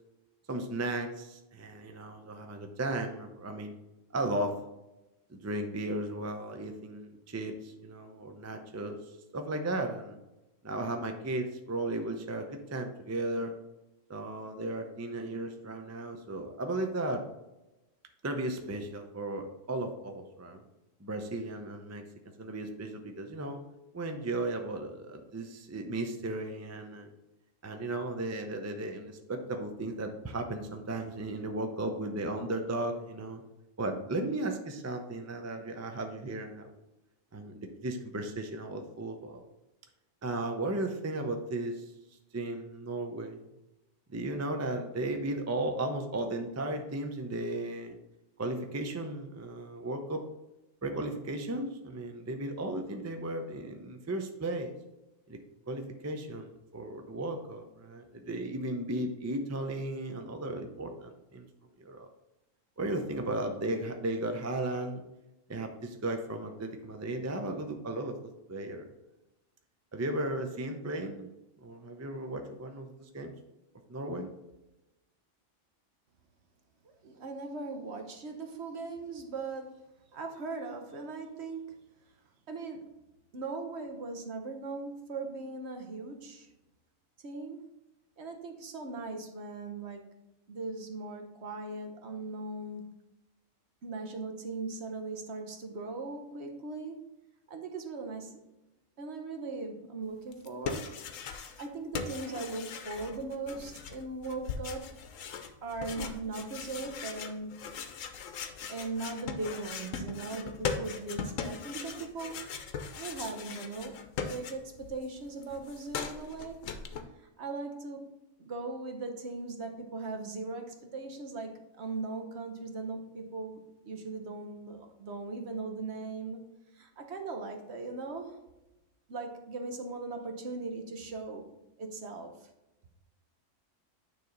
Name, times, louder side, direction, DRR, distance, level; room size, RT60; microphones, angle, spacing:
voice 1, 0.5-3.8 4.1-4.6 5.3-10.2 10.6-13.5 14.1-17.2 18.2-20.6 21.0-22.1 22.4-23.6 23.9-27.1 27.6-33.4 33.8-36.7 37.3-39.4 40.2-41.9 42.3-43.4 44.1-48.0 48.4-50.2 50.8-54.7 55.3-55.4 55.7-61.5 61.8-62.1 62.8-65.0 65.5-68.2 68.5-68.9 69.9-71.3 71.6-73.3 73.9-74.3, right 2 dB, 20° right, 5 dB, 0.4 m, -35 dB
voice 2, 76.8-82.1 82.5-83.0 83.3-86.5 87.2-87.6 88.2-90.2 90.5-92.9 93.8-97.1 97.5-98.4 99.0-100.9 101.6-105.0 105.6-107.6 108.7-112.6 113.0-116.6 117.2-126.4 126.7-128.4 129.1-131.5 131.8-132.3, right 3 dB, 60° right, 5 dB, 1.1 m, -39 dB
metal soft scrape, 100.3-101.7 101.9-114.9 115.2-117.0, left 6 dB, 85° left, 1.1 m, -39 dB
9.3 x 3.5 x 3.9 m, 0.97 s
omnidirectional pair, 1.3 m